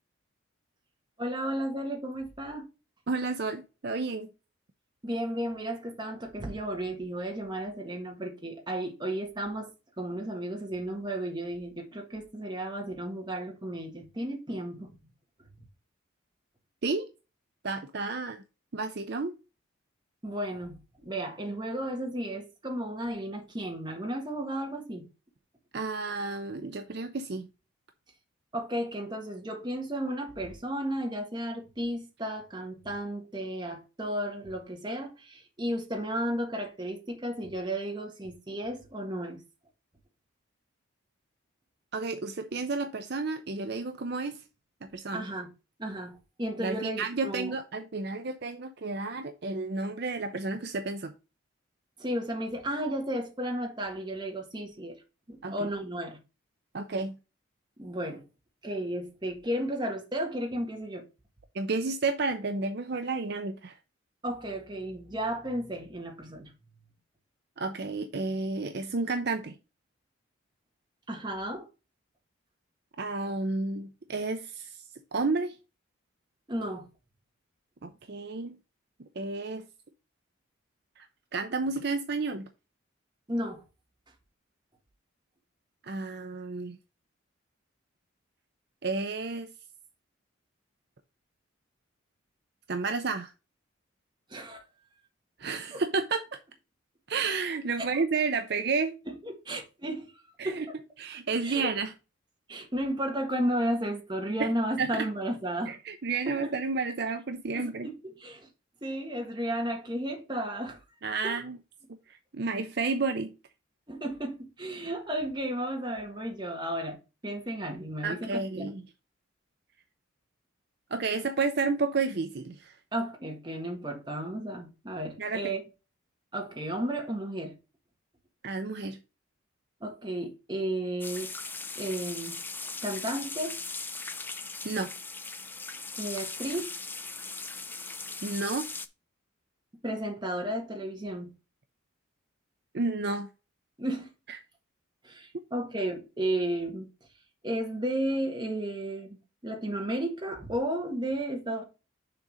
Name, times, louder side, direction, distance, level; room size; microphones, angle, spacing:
voice 1, 1.2-2.7 5.0-9.7 10.0-14.9 20.2-25.1 28.5-39.4 45.1-45.5 45.8-47.5 52.0-55.0 55.3-56.2 57.8-58.2 58.6-61.0 64.2-66.5 71.1-71.7 76.5-76.9 83.3-83.6 94.3-94.6 95.7-95.8 97.8-97.9 99.1-100.6 101.4-101.7 102.5-105.7 106.3-106.5 107.5-108.5 108.8-110.8 111.2-111.4 113.9-117.0 117.2-118.7 122.9-125.6 126.3-127.5 129.8-131.3 131.7-132.4 132.8-133.6 136.0-136.7 139.8-141.3 143.8-144.1 145.0-146.9 147.4-149.2 149.4-151.6, right 1 dB, 20° right, 1.5 m, -33 dB
voice 2, 3.1-4.3 16.8-17.1 17.6-18.4 18.7-19.3 25.7-27.5 41.9-44.3 44.9-45.2 46.6-51.1 55.4-55.7 56.7-57.1 61.5-63.7 67.6-69.5 73.0-74.7 75.1-75.6 77.8-78.6 79.2-79.6 81.0-81.1 81.3-82.5 85.8-86.8 88.8-89.5 92.7-93.3 95.4-96.2 97.1-98.9 100.4-100.7 101.0-101.9 104.4-104.5 104.8-105.0 105.7-107.9 111.0-111.6 112.3-113.3 118.0-118.8 120.9-122.7 125.2-125.4 128.4-129.0 134.6-134.9 138.2-138.6 142.7-143.3, right 4 dB, 50° right, 0.6 m, -31 dB
sound 1, 131.0-138.9, left 3 dB, 10° left, 0.3 m, -39 dB
6.7 x 3.8 x 4.9 m
head